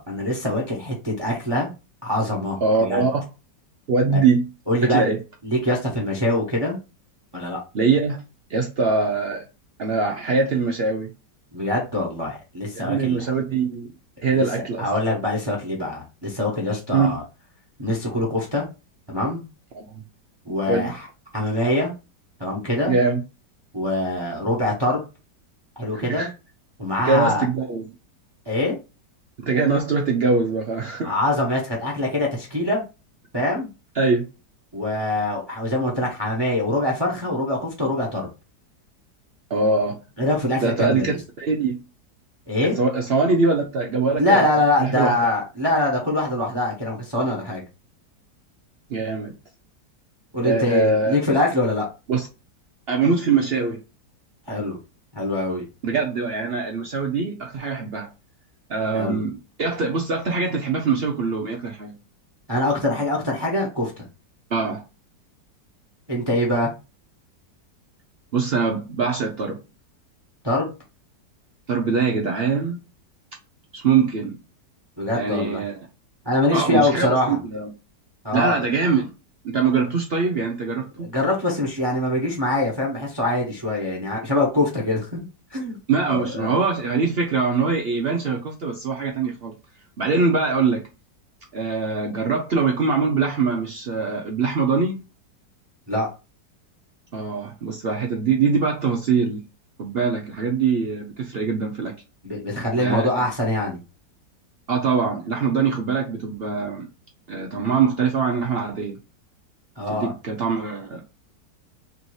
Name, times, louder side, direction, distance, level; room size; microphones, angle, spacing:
voice 1, 0.0-1.7 2.0-3.0 4.1-4.2 4.7-5.1 5.4-6.8 7.3-7.6 11.5-13.2 14.2-14.4 14.8-17.2 17.8-18.7 19.1-19.4 20.5-21.1 21.3-21.9 22.4-22.9 23.7-25.0 25.8-26.3 26.8-27.5 28.5-28.8 31.0-32.8 33.3-33.7 34.7-38.3 40.2-41.2 42.5-42.8 44.2-47.6 50.3-51.9 54.5-54.8 55.1-55.6 58.9-59.2 62.5-64.0 66.1-66.7 70.4-70.7 75.0-75.6 76.2-77.4 78.2-78.6 81.0-85.2 85.5-85.8 86.1-86.5 95.9-96.1 102.2-103.8 109.8-110.1, left 1 dB, 20° right, 0.8 m, -23 dB
voice 2, 2.6-3.2 3.9-4.5 4.9-5.2 7.7-8.2 8.5-9.5 9.8-11.1 12.7-13.9 14.2-14.9 16.9-17.1 19.7-20.0 20.7-20.9 22.9-23.2 25.9-26.3 27.0-27.9 29.4-31.1 34.0-34.3 39.5-40.0 40.6-41.8 42.8-44.5 44.8-45.2 48.9-49.4 50.4-51.2 52.1-52.3 52.9-53.8 55.8-58.1 58.7-62.0 64.5-64.8 68.3-69.6 71.7-72.8 73.7-74.4 75.1-75.8 76.5-77.7 78.3-79.1 79.4-81.1 85.9-89.5 90.0-90.8 91.5-95.0 97.1-99.4 99.8-101.9 102.8-103.1 104.7-106.9 107.3-109.0 109.9-111.1, right 4 dB, 80° right, 0.5 m, -23 dB
3.5 x 2.7 x 4.6 m
omnidirectional pair, 1.9 m